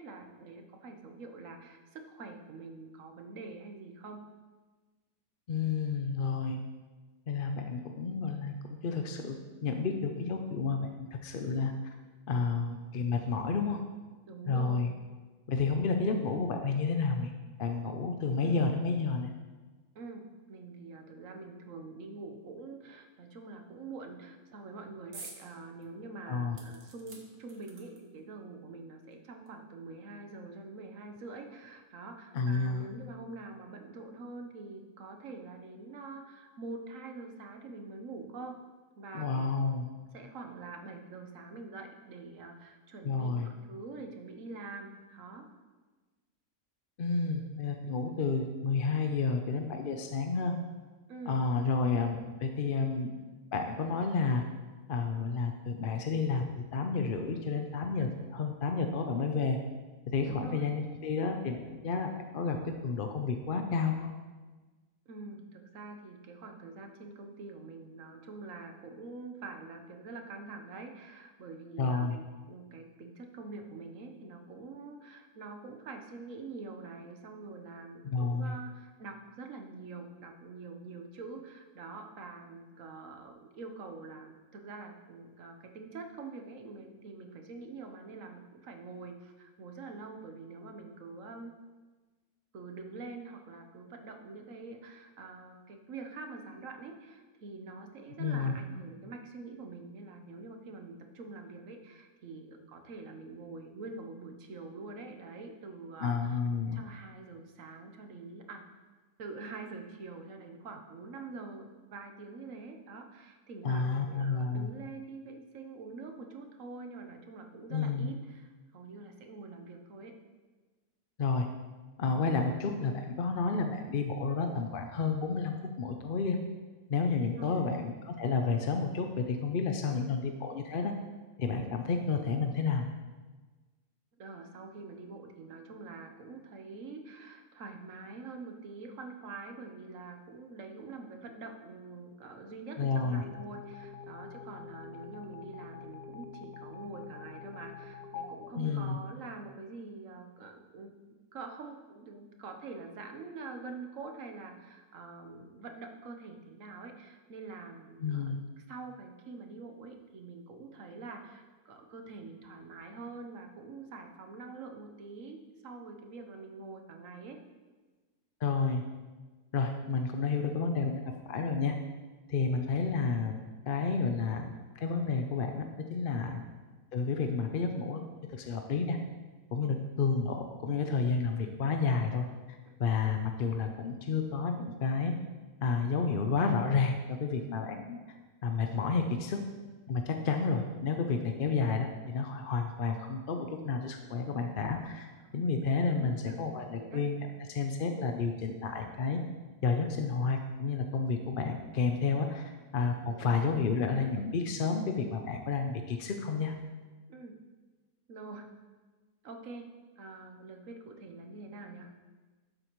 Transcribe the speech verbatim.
là đấy có phải dấu hiệu là sức khỏe của mình có vấn đề hay gì không? Ừm, rồi, vậy là bạn cũng, gọi là, cũng chưa thực sự nhận biết được cái dấu hiệu mà bạn thật sự là, ờ, bị mệt mỏi, đúng hông? Đúng rồi. Rồi, vậy thì hông biết là cái giấc ngủ của bạn thì như thế nào nè? Bạn ngủ từ mấy giờ đến mấy giờ nè? Ừm, mình thì, ờ, thực ra mình thường đi ngủ cũng nói chung là cũng muộn so với mọi người đấy. Ờ, nếu như Ờ. mà, ờ, xung trung bình ấy, thì cái giờ ngủ của mình nó sẽ trong khoảng từ mười hai giờ cho đến mười hai rưỡi. Đó, và À. nếu như mà hôm nào mà bận rộn hơn thì có thể là đến, ơ, một hai giờ sáng thì mình mới ngủ cơ. Và Wow! sẽ khoảng là bảy giờ sáng mình dậy để, ờ, chuẩn bị Rồi. mọi thứ để chuẩn bị đi làm, đó. Ừm, vậy là ngủ từ mười hai giờ cho đến bảy giờ sáng ha. Ừm. Ờ, rồi, ờm, vậy thì, ờm, bạn có nói là, ờ, gọi là, từ bạn sẽ đi làm từ tám giờ rưỡi cho đến tám giờ hơn tám giờ tối bạn mới về. Vậy thì cái Đúng khoảng thời rồi. gian trên công ty đó thì bạn đánh giá là bạn có gặp cái cường độ công việc quá cao không? Ừm, thực ra thì cái khoảng thời gian trên công ty của mình nói chung là cũng phải làm việc rất là căng thẳng đấy. Bởi vì, Rồi. ờm, ừm, cái tính chất công việc của mình ấy, thì nó cũng nó cũng phải suy nghĩ nhiều này, xong rồi là cũng, Rồi. ơ, đọc rất là nhiều, đọc nhiều nhiều chữ. Đó, và, ờ, yêu cầu là thực ra là, ừm, ờ, cái tính chất công việc ấy, mình thì mình phải suy nghĩ nhiều mà, nên là mình cũng phải ngồi ngồi rất là lâu. Bởi vì nếu mà mình cứ, ơm, cứ đứng lên hoặc là cứ vận động những cái, ờ, cái việc khác mà gián đoạn ấy, thì nó sẽ rất là Rồi. ảnh hưởng đến cái mạch suy nghĩ của mình. Nên là nếu như mà khi mà mình tập trung làm việc ấy, thì, ờ, có thể là mình ngồi nguyên cả một buổi chiều luôn ấy. Đấy, từ, ờ, À. chắc là hai giờ sáng cho đến à, từ hai giờ chiều cho đến khoảng bốn năm giờ, vài tiếng như thế. Đó, thỉnh thoảng À, thì, ờ, rồi. đứng lên đi vệ sinh, uống nước một chút thôi, nhưng mà nói chung là cũng rất là Ừm. ít, hầu như là sẽ ngồi làm việc thôi ấy. Rồi, ờ, quay lại một chút là bạn có nói là bạn đi bộ đâu đó tầm khoảng hơn bốn mươi lăm phút mỗi tối đi. Nếu như những tối Ừm. mà bạn có thể là về sớm một chút, vậy thì không biết là sau những lần đi bộ như thế đó, thì bạn cảm thấy cơ thể mình thế nào? Ờ, sau khi mà đi bộ thì nói chung là cũng thấy thoải mái hơn một tí, khoan khoái, bởi vì là cũng đấy cũng là một cái vận động, ừm, ờ, duy nhất ở trong Rồi. ngày thôi. Đó, chứ còn, ờ, nếu như mình đi làm thì mình cũng chỉ có ngồi cả ngày thôi mà, mình cũng không Ừm. có làm một cái gì, ờ, ờ, ừm, cọ không đ có thể là giãn, ơ, gân cốt hay là, ờ, vận động cơ thể thế nào ấy. Nên là, ờ, Ừm. sau cái khi mà đi bộ ấy, thì mình cũng thấy là c cơ thể mình thoải mái hơn và cũng giải phóng năng lượng một tí so với cái việc là mình ngồi cả ngày ấy. Rồi, rồi, mình cũng đã hiểu được cái vấn đề bạn đang gặp phải rồi nha. Thì mình thấy là cái, gọi là, cái vấn đề của bạn á, đó chính là từ cái việc mà cái giấc ngủ nó cũng chưa thực sự hợp lý nè, cũng như là cái cường độ, cũng như cái thời gian làm việc quá dài thôi. Và mặc dù là cũng chưa có những cái, à, dấu hiệu quá rõ ràng cho cái việc mà bạn, à, mệt mỏi hay kiệt sức, nhưng mà chắc chắn rồi, nếu cái việc này kéo dài đó thì nó hoàn hoàn toàn không tốt một chút nào cho sức khỏe của bạn cả. Chính vì thế nên mình sẽ có một vài lời khuyên để bạn xem xét là điều chỉnh lại cái giờ giấc sinh hoạt cũng như là công việc của bạn, kèm theo á, à, một vài dấu hiệu để có thể nhận biết sớm cái việc mà bạn có đang bị kiệt sức không nha. Ừm, rồi, ô kê. Ờ, lời khuyên cụ thể là như thế nào nhỉ?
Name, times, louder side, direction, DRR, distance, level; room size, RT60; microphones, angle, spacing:
voice 1, 0.0-4.2 14.3-14.9 18.4-18.7 19.9-38.6 39.0-39.5 40.1-45.5 51.1-51.4 58.0-58.1 60.2-60.6 65.1-91.5 92.5-106.4 106.7-108.6 109.2-120.1 127.2-127.5 129.9-130.1 134.2-151.0 151.3-167.4 176.2-176.4 179.6-179.7 182.7-182.8 195.9-197.0 203.1-203.3 203.6-203.7 207.1-207.4 208.1-208.5 209.2-209.7 210.0-211.9, right 3 dB, 60° right, 4 dB, 1.3 m, -45 dB
voice 2, 5.5-6.6 7.3-12.0 12.3-13.8 14.5-14.9 15.5-17.3 17.6-19.3 26.3-26.6 32.3-32.8 39.1-39.9 43.0-43.5 47.0-50.5 51.3-53.1 53.5-54.4 54.9-59.6 60.1-64.1 71.8-72.2 78.0-78.5 98.2-98.6 106.0-106.8 113.6-114.7 117.7-118.1 121.2-121.5 122.0-126.4 126.9-130.9 131.4-132.9 142.8-143.2 148.5-149.0 158.0-158.4 168.4-168.8 169.5-171.8 172.3-173.4 173.7-175.6 175.9-176.4 176.9-178.0 178.3-179.0 179.5-185.1 185.6-188.0 188.4-189.4 189.9-195.1 195.3-199.2 199.6-206.5, left 4 dB, 55° left, 5 dB, 0.6 m, -31 dB
sound 1, 25.1-25.4 25.8-25.9 26.6-28.2 29.1-29.2 29.5-29.6, right 3 dB, 80° right, 1.8 m, -49 dB
sound 2, 143.0-149.5, left 6 dB, 75° left, 1.2 m, -46 dB
12.0 x 7.6 x 3.1 m, 1.3 s
omnidirectional pair, 1.6 m